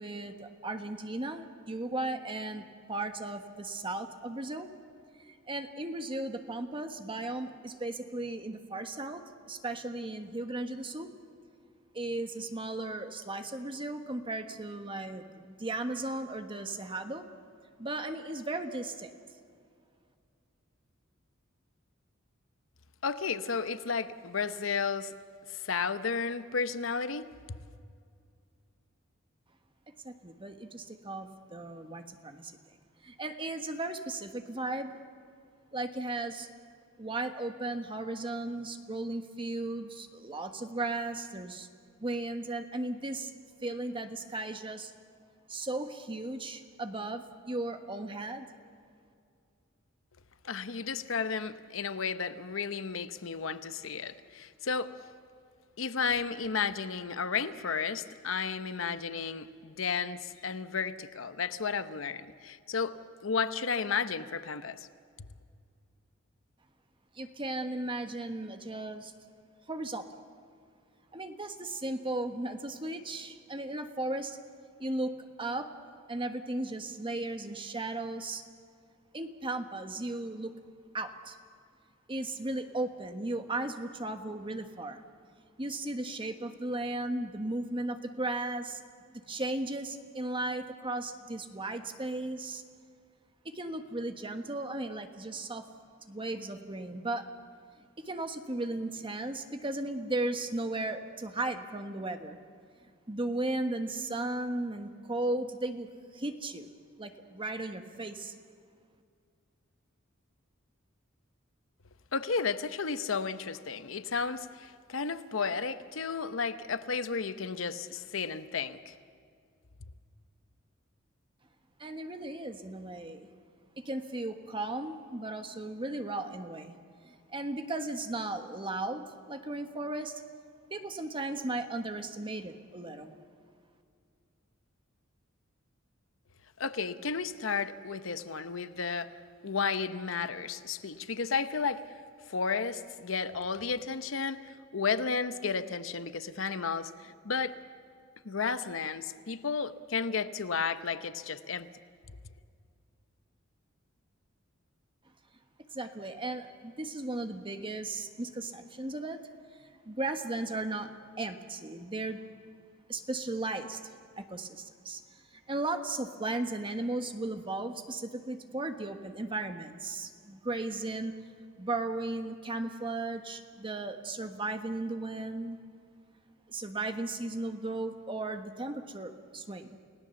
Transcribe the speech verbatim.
with Argentina, Uruguay, and parts of the south of Brazil. And in Brazil, the Pampas biome is basically in the far south, especially in Rio Grande do Sul. Is a smaller slice of Brazil compared to like the Amazon or the Cerrado, but I mean it's very distinct. Okay, so it's like Brazil's southern personality. Exactly, but you just take off the white supremacy thing, and it's a very specific vibe. Like it has wide open horizons, rolling fields, lots of grass. There's wind, and I mean this feeling that the sky is just so huge above your own head. Uh, you describe them in a way that really makes me want to see it. So, if I'm imagining a rainforest, I'm imagining dense and vertical. That's what I've learned. So, what should I imagine for Pampas? You can imagine just horizontal. I mean, that's the simple mental switch. I mean, in a forest, you look up and everything's just layers and shadows. In Pampas, you look out. It's really open. Your eyes will travel really far. You see the shape of the land, the movement of the grass, the changes in light across this wide space. It can look really gentle, I mean, like just soft waves of green, but it can also feel really intense because, I mean, there's nowhere to hide from the weather. The wind and sun and cold, they will hit you like right on your face. Okay, that's actually so interesting. It sounds kind of poetic too, like a place where you can just sit and think. And it really is in a way. It can feel calm, but also really raw in a way. And because it's not loud like a rainforest, people sometimes might underestimate it a little. Okay, can we start with this one, with the why it matters speech? Because I feel like forests get all the attention, wetlands get attention because of animals, but grasslands, people can get to act like it's just empty. Exactly, and this is one of the biggest misconceptions of it. Grasslands are not empty, they're specialized ecosystems. And lots of plants and animals will evolve specifically for the open environments, grazing, burrowing, camouflage, the surviving in the wind, surviving seasonal growth, or the temperature swing.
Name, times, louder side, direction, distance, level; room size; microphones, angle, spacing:
voice 1, 0.0-4.7 5.2-9.2 9.5-11.1 11.9-17.2 17.8-19.1 30.0-32.5 33.0-34.9 35.7-36.5 37.0-41.7 42.0-43.3 43.6-44.9 45.5-48.5 67.1-69.1 69.7-70.1 71.1-74.4 74.8-75.7 76.1-78.4 79.1-80.5 80.9-81.3 82.1-85.0 85.6-88.8 89.1-92.6 93.4-95.7 96.1-97.2 98.0-102.4 103.1-105.9 106.1-106.7 107.0-108.3 121.8-123.3 123.8-126.7 127.0-130.2 130.7-133.1 155.7-159.2 159.6-160.9 161.2-162.2 162.9-163.8 164.2-165.0 165.3-171.1 171.6-175.6 176.5-179.8, right 2 dB, 25° right, 1.4 m, -36 dB
voice 2, 23.0-25.1 25.5-27.6 50.4-54.9 55.8-63.0 63.2-64.9 65.2-65.3 112.1-119.0 119.8-119.9 136.6-139.1 139.4-142.0 142.3-147.6 148.2-151.7 152.1-152.2, left 5 dB, 80° left, 0.8 m, -33 dB
29.5 x 17.5 x 7.1 m
head